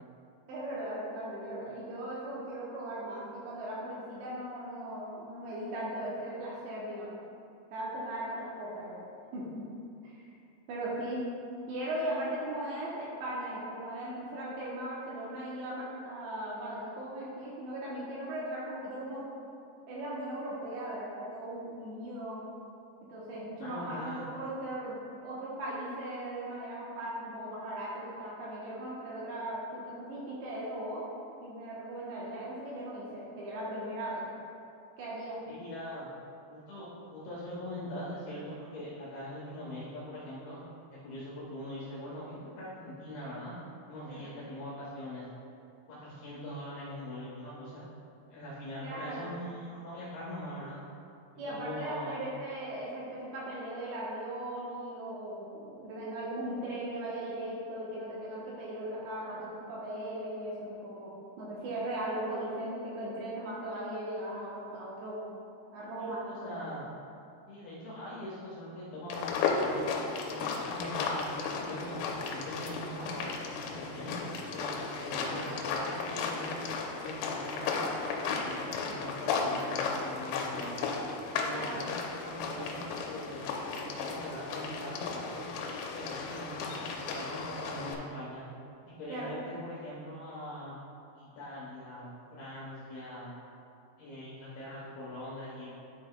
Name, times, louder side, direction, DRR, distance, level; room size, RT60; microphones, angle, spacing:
voice 1, 0.5-7.2 7.7-9.0 9.3-9.6 10.0-10.3 10.7-11.3 11.7-19.2 19.9-22.5 23.1-25.0 25.2-31.1 31.4-34.2 35.0-35.4 44.1-44.3 48.8-49.3 51.4-65.2 65.7-66.5 81.5-81.8 89.1-89.4, right 1 dB, 75° right, -7 dB, 2.7 m, -38 dB
voice 2, 23.6-24.2 35.5-36.1 36.5-40.6 40.9-43.5 43.9-45.2 45.9-47.8 48.3-50.8 51.5-52.3 66.0-66.8 67.5-72.0 72.3-74.2 74.5-76.6 76.9-80.9 81.3-81.9 82.2-85.5 85.9-88.5 88.9-90.8 91.2-93.3 94.0-95.6, equal, 75° left, -8 dB, 2.4 m, -42 dB
sound 1, 69.1-88.0, left 4 dB, 90° left, 3.3 m, -35 dB
11.5 x 6.0 x 2.2 m, 2.6 s
omnidirectional pair, 5.8 m